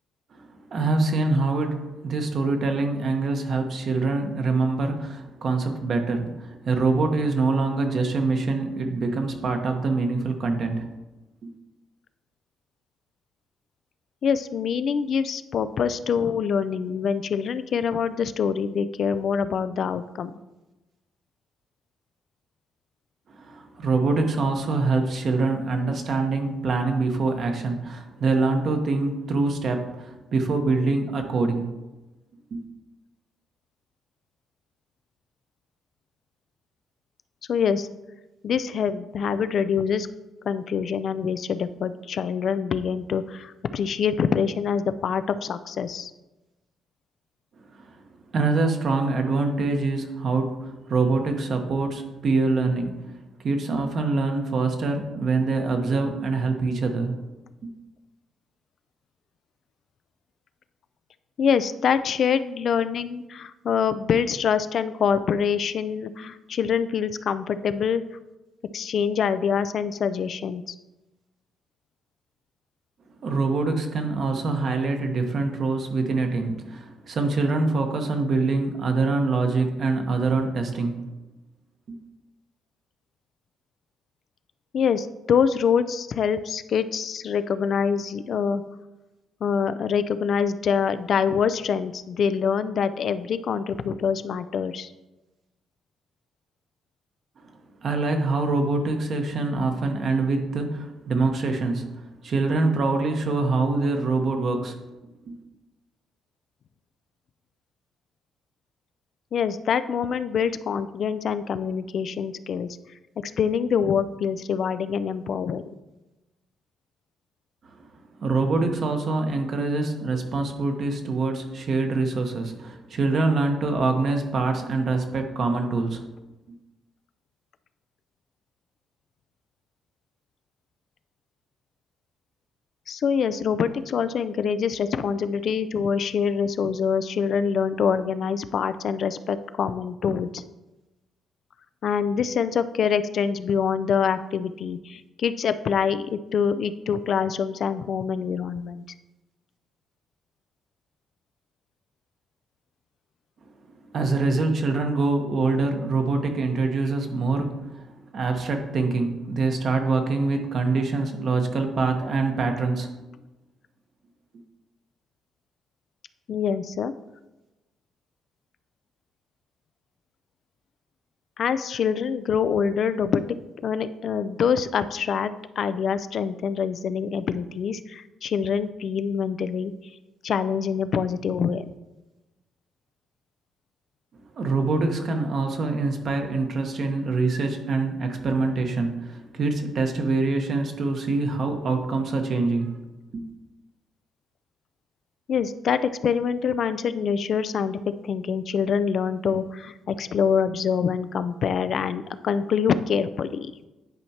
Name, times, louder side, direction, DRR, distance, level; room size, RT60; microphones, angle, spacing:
voice 1, 0.3-10.9 11.4-11.5 23.3-31.7 32.5-32.6 47.7-47.9 48.3-53.2 53.4-57.1 57.6-57.7 73.2-81.0 81.9-82.0 97.8-104.8 105.3-105.4 118.2-126.1 153.8-162.9 184.4-192.8 193.1-193.3, right 3 dB, 55° right, 4 dB, 1.0 m, -25 dB
voice 2, 14.2-20.3 37.5-37.9 38.4-40.1 40.5-46.1 61.4-68.0 68.7-70.7 84.7-88.6 89.4-94.9 109.3-112.8 113.2-115.6 132.9-140.4 141.8-148.8 166.3-166.9 171.4-173.2 173.6-179.7 180.2-181.6 195.3-203.5, left 7 dB, 60° left, 12 dB, 0.3 m, -25 dB
10.5 x 4.4 x 2.8 m, 1.0 s
cardioid pair, 90°, 0 cm